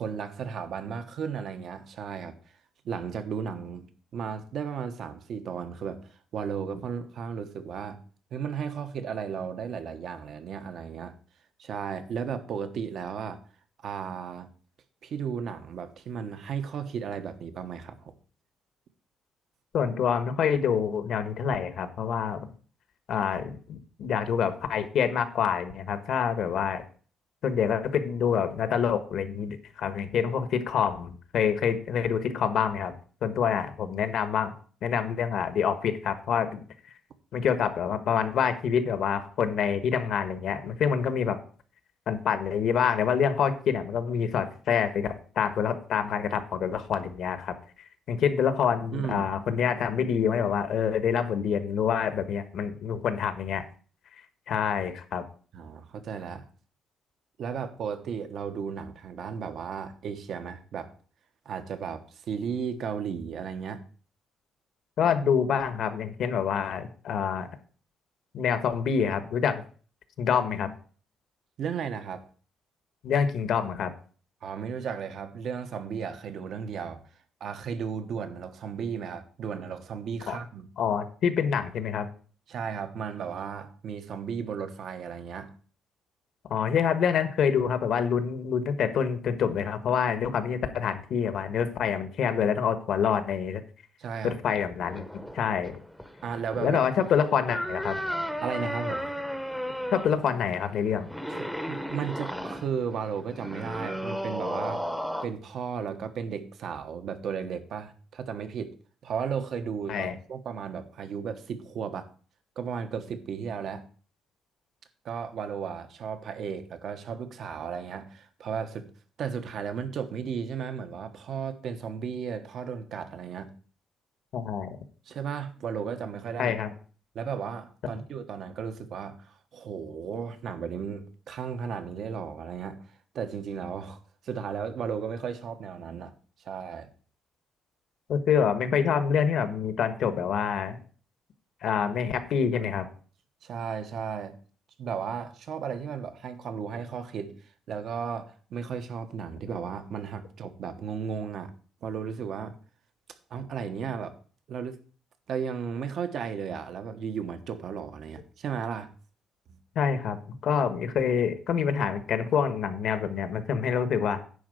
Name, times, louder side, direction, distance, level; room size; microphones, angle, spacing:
voice 1, 0.0-2.3 2.8-8.0 8.3-11.1 11.6-13.4 13.8-14.5 15.0-18.1 48.9-49.3 55.5-56.5 57.4-60.9 61.4-63.8 71.6-72.2 74.4-77.0 77.4-80.7 82.5-85.5 94.0-94.4 96.2-97.1 98.4-99.1 101.3-104.9 105.2-108.7 109.0-112.1 112.6-113.8 115.0-118.9 119.2-123.5 125.1-126.6 127.1-132.8 133.1-134.0 134.2-136.1 136.4-136.9 143.4-144.4 144.8-147.4 147.7-151.5 151.8-152.5 153.3-154.1 154.5-154.8 155.3-158.9, right 7 dB, 60° right, 1.2 m, -35 dB
voice 2, 19.7-22.5 23.1-26.8 27.4-32.9 33.2-34.5 34.8-36.6 37.3-41.4 42.1-47.5 48.1-53.6 54.5-55.2 65.0-67.5 68.3-69.6 70.2-70.7 73.0-73.9 80.3-80.4 80.8-82.1 86.5-93.6 94.2-95.8 96.6-98.0 99.9-101.1 109.9-110.1 124.3-124.8 126.4-126.7 138.1-140.8 141.6-142.9 159.7-164.2, left 7 dB, 65° left, 1.3 m, -26 dB
sound 1, 94.8-105.3, equal, ahead, 0.9 m, -35 dB
10.5 x 4.4 x 7.8 m
cardioid pair, 135°, 0 cm